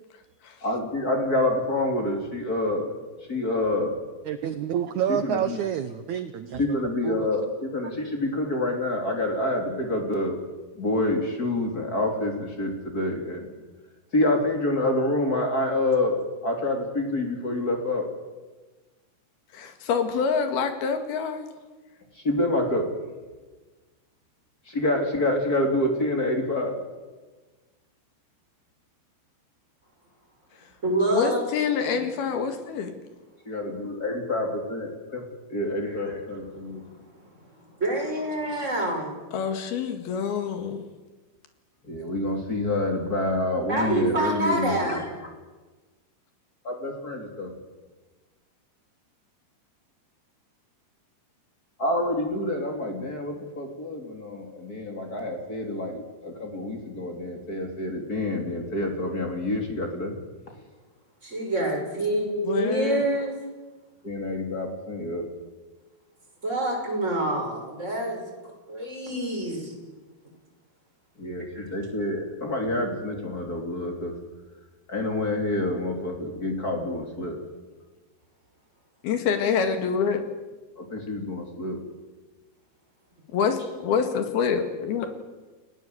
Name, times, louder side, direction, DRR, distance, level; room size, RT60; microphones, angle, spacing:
voice 1, 0.6-3.0 3.3-4.0 5.1-5.6 6.6-10.4 10.7-13.5 14.1-18.1 22.1-22.9 24.7-26.8 33.4-36.8 41.8-45.1 46.6-47.5 51.8-60.1 64.0-65.3 71.2-74.2 74.9-77.4 80.8-81.8, left 1 dB, 25° left, 3 dB, 3.4 m, -27 dB
voice 2, 4.2-6.6 7.0-7.3, right 9 dB, 85° right, 10 dB, 1.7 m, -28 dB
voice 3, 19.5-21.5 31.1-32.9 39.3-40.9 62.5-63.1 79.0-80.2 83.3-85.1, left 6 dB, 70° left, 7 dB, 3.9 m, -26 dB
voice 4, 30.8-31.4 36.6-37.1 37.3-39.2 43.7-45.1 61.2-63.3 66.4-68.2 68.7-69.8 71.4-71.7, right 1 dB, 15° right, 0 dB, 5.9 m, -27 dB
30.0 x 18.5 x 8.1 m, 1.3 s
omnidirectional pair, 4.6 m